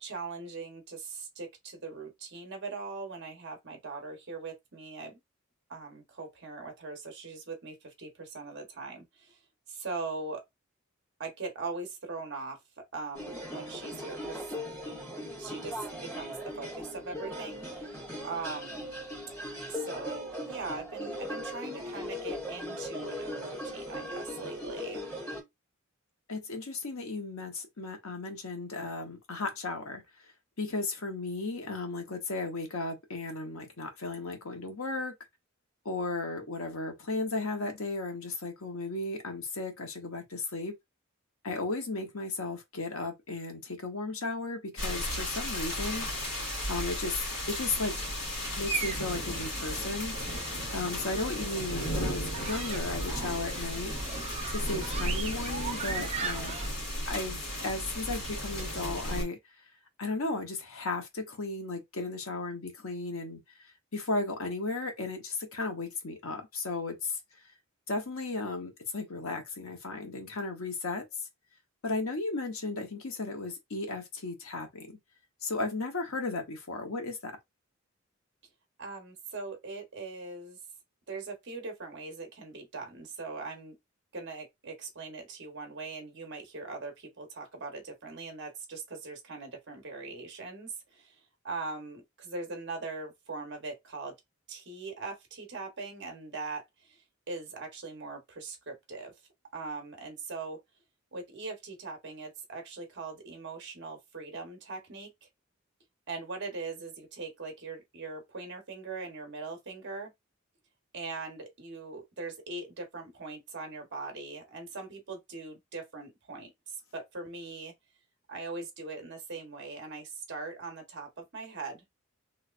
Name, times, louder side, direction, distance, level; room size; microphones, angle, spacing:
voice 1, 0.0-5.2 5.7-9.4 9.7-10.4 11.2-14.4 14.9-15.0 15.4-18.9 19.7-25.0 78.8-80.6 81.1-83.7 84.1-94.1 94.5-97.0 97.3-99.1 99.5-100.6 101.1-105.3 106.1-110.1 110.9-117.7 118.3-121.8, right 3 dB, 60° right, 1.1 m, -41 dB
sound 1, 13.1-25.4, equal, 10° left, 1.9 m, -39 dB
voice 2, 26.3-30.0 30.6-35.1 35.8-40.7 41.4-46.1 46.7-47.9 48.6-50.2 50.7-53.9 54.5-56.6 57.1-59.4 60.0-67.2 67.9-71.0 71.8-75.0 75.4-77.3, left 3 dB, 80° left, 1.0 m, -35 dB
sound 2, 44.8-59.2, equal, 55° left, 2.0 m, -35 dB
sound 3, 48.7-56.7, right 5 dB, 30° right, 0.6 m, -39 dB
3.1 x 3.1 x 2.4 m
head